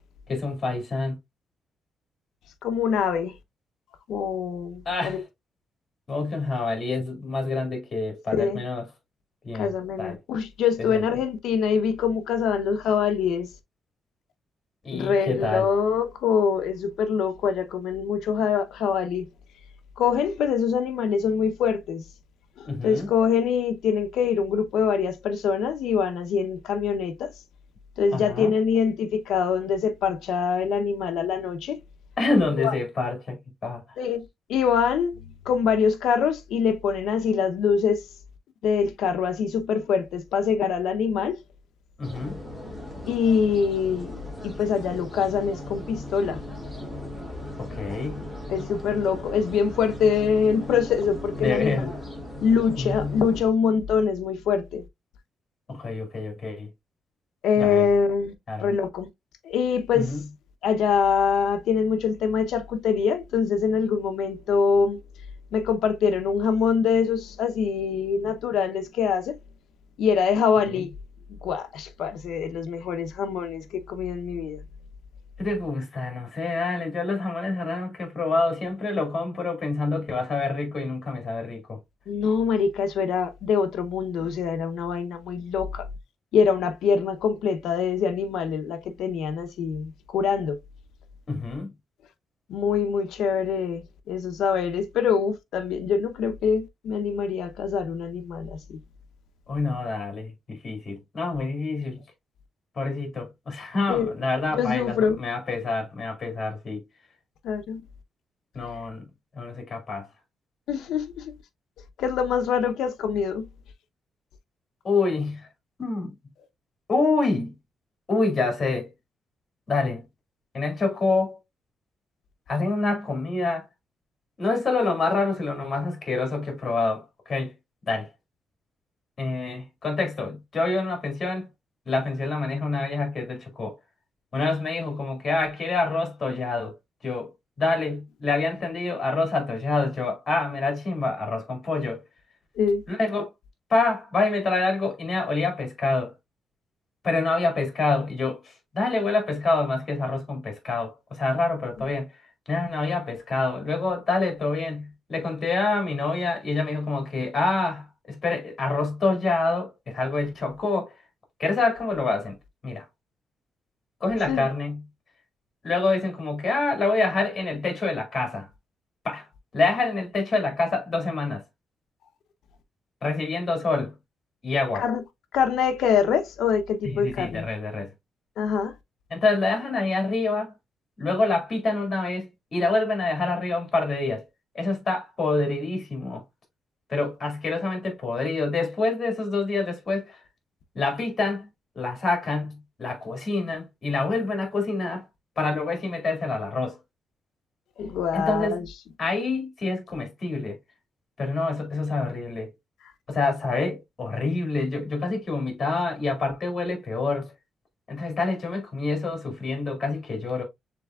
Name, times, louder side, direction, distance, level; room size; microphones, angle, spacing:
voice 1, 0.3-1.2 4.9-5.2 6.1-8.8 9.4-9.7 10.0-10.2 10.9-11.0 14.8-15.7 22.6-23.1 28.1-28.5 32.2-33.8 42.0-42.4 47.6-48.3 51.4-51.9 52.8-53.2 55.7-56.7 57.5-57.9 58.5-58.7 59.9-60.2 70.7-70.8 75.4-81.8 91.3-91.7 99.5-102.0 102.8-106.8 108.5-109.1 109.3-110.1 114.8-115.5 115.8-116.1 116.9-117.5 118.1-118.9 119.7-120.0 120.5-121.4 122.5-123.7 124.4-127.5 127.9-128.1 129.2-131.5 131.9-133.7 134.3-136.7 137.0-137.3 137.6-142.0 142.9-143.3 143.7-146.1 147.0-152.1 152.5-160.9 161.4-162.4 162.6-162.8 164.0-164.8 165.6-168.5 169.0-169.3 169.5-171.4 173.0-173.9 174.4-174.8 176.8-177.9 179.1-180.5 181.0-184.2 184.5-186.2 186.9-190.2 190.7-191.5 191.8-195.1 195.4-196.8 198.1-198.7 199.0-200.6 201.2-202.5 203.1-207.3 207.9-210.4, left 3 dB, 35° left, 2.3 m, -27 dB
voice 2, 2.6-3.3 4.1-5.2 8.3-8.6 9.5-13.5 14.9-19.2 20.0-22.0 22.6-27.3 28.0-31.8 32.6-32.7 34.0-38.0 38.6-41.4 43.1-46.4 48.5-51.9 52.4-54.8 57.4-58.3 58.6-59.1 59.4-60.1 60.6-65.0 65.5-69.4 70.0-70.9 71.3-74.6 82.1-85.9 86.3-90.6 92.5-93.8 94.1-98.8 103.9-104.1 104.5-105.2 107.4-107.8 110.7-111.3 112.0-113.5 142.6-142.8 164.3-164.4 174.8-175.0 175.3-177.5 178.4-178.7 197.8-198.6, left 6 dB, 90° left, 0.7 m, -24 dB
sound 1, 42.0-53.5, left 1 dB, 5° left, 1.8 m, -37 dB
6.8 x 3.4 x 2.3 m
cardioid pair, 145°, 0 cm